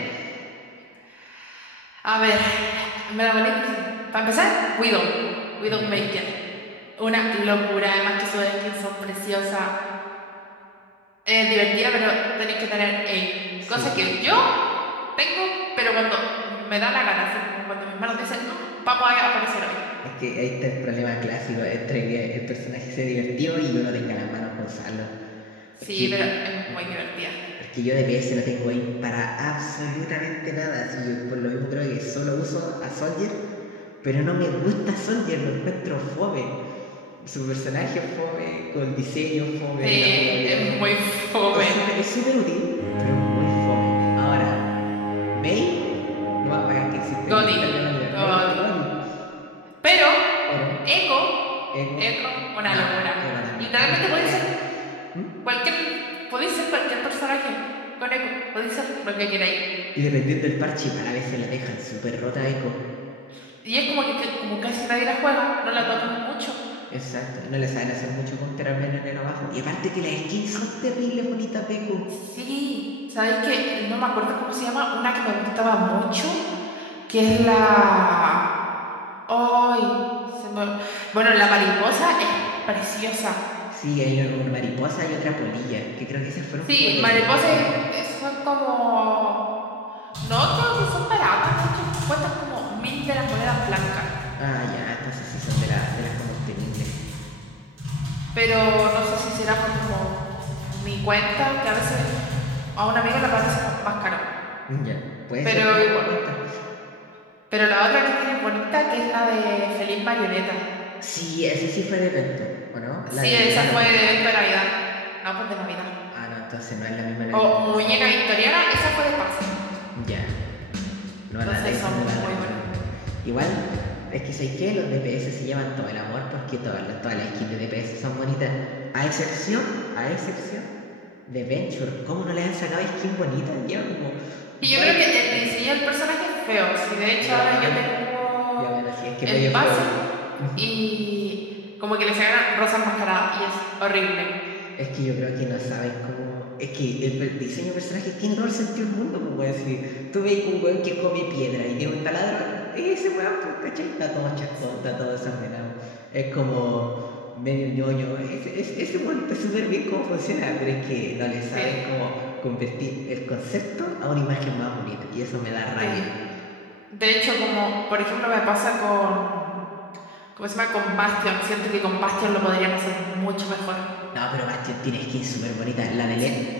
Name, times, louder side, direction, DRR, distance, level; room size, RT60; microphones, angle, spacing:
voice 1, 1.1-5.1 5.6-6.3 7.0-9.7 11.3-13.4 13.7-14.5 15.2-15.5 15.8-19.8 25.8-27.4 39.8-41.7 44.0-44.1 47.2-47.6 48.1-48.6 49.8-50.2 50.8-51.3 52.0-53.2 53.6-54.4 55.5-55.9 56.3-57.5 58.0-59.6 63.3-66.6 70.5-70.6 72.4-72.8 73.1-76.4 76.6-78.5 79.3-80.0 80.3-82.3 82.7-83.4 86.7-89.4 90.2-94.1 98.3-100.1 100.7-102.4 102.7-104.2 105.4-106.0 107.5-110.6 113.1-114.7 115.2-115.9 117.3-119.5 121.5-122.6 129.5-129.6 134.6-138.7 139.3-139.9 140.6-141.3 141.8-144.3 154.7-154.9 161.5-161.7 165.8-166.1 166.9-169.6 170.4-173.9, equal, 10° right, -3 dB, 0.9 m, -22 dB
voice 2, 5.7-6.1 13.6-13.9 20.0-26.1 26.7-26.8 27.2-33.3 33.7-36.9 37.2-40.8 41.5-42.7 43.0-44.6 45.3-45.8 46.4-49.2 50.5-50.8 51.7-52.1 52.7-54.4 55.1-55.3 60.0-62.8 65.8-66.1 66.9-72.1 83.7-87.7 94.4-97.1 104.7-105.0 105.3-106.7 111.0-114.0 116.1-117.4 120.0-120.3 121.3-122.7 122.9-123.8 124.1-129.6 129.9-130.7 131.3-135.0 137.2-137.9 138.6-139.9 140.4-140.6 144.5-166.4 174.1-176.3, left 2 dB, 40° left, 1 dB, 0.5 m, -26 dB
Bowed string instrument, 42.8-47.8, equal, 25° left, 1.4 m, -24 dB
sound 1, 90.1-92.3 92.6-94.6 95.0-95.1 95.3-97.5 97.8-103.5, left 1 dB, 70° right, 1.8 m, -30 dB
sound 2, 118.7-119.1 119.4-121.8 122.1-123.9, right 1 dB, 45° right, 0.9 m, -30 dB
8.1 x 3.5 x 6.5 m, 2.8 s
head